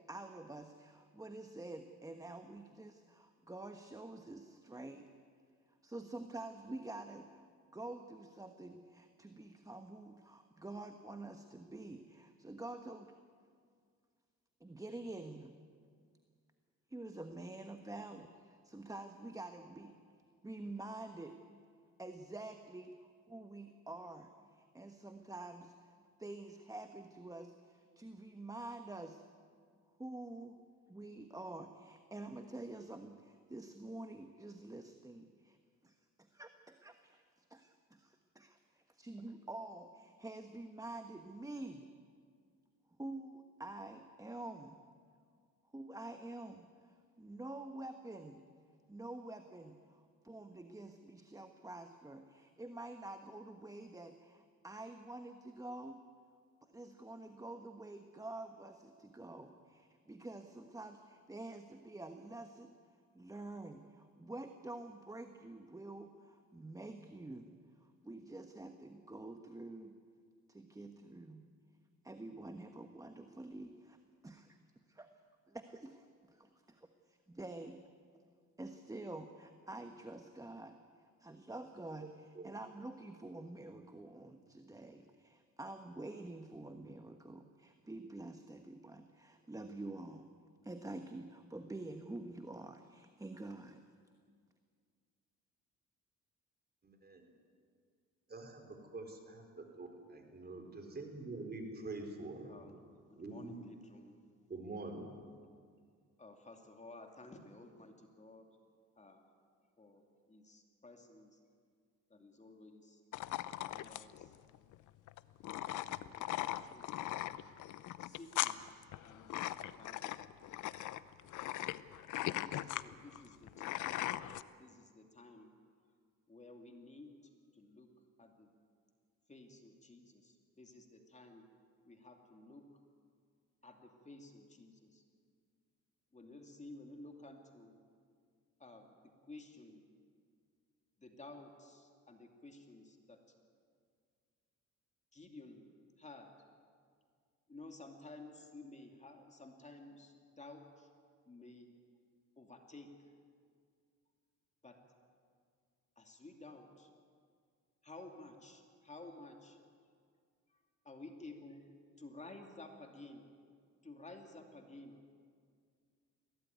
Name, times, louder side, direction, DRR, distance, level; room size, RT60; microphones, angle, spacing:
voice 1, 0.1-5.1 5.8-7.4 7.7-13.1 14.6-15.5 16.9-19.9 20.4-21.4 22.0-22.9 23.3-25.9 26.2-29.2 30.0-30.6 30.9-35.6 35.8-41.9 42.9-44.8 45.7-48.4 48.9-56.0 56.6-62.7 63.1-67.5 67.8-70.0 70.5-71.4 72.0-74.0 74.2-74.6 74.9-75.1 75.5-77.8 78.6-80.8 81.2-82.1 82.4-90.3 90.6-93.8, right 2 dB, 10° right, 6 dB, 1.3 m, -48 dB
voice 2, 96.8-97.3 98.3-102.8 103.1-103.6 104.5-105.1, right 2 dB, 30° right, 4 dB, 4.3 m, -46 dB
voice 3, 101.1-101.5 102.5-102.7 103.1-104.1 106.2-108.4 109.0-109.2 109.8-110.0 110.3-111.4 112.1-113.0 113.6-114.3 115.5-115.8 116.1-117.1 118.0-118.7 119.0-120.2 122.2-124.2 124.5-125.5 126.3-127.2 127.6-127.9 128.2-128.5 129.3-131.4 131.8-132.6 133.6-135.0 136.1-137.8 138.6-138.9 139.3-139.8 141.0-143.2 145.1-145.6 146.0-146.3 147.5-150.9 151.3-151.7 152.4-152.9 154.6-154.8 156.0-156.9 157.8-159.6 160.8-161.6 162.0-163.3 163.8-165.0, left 2 dB, 25° left, 3 dB, 2.8 m, -54 dB
sound 1, 113.1-124.4, left 14 dB, 80° left, 0.7 m, -40 dB
22.0 x 17.0 x 9.5 m, 2.1 s
cardioid pair, 90°, 30 cm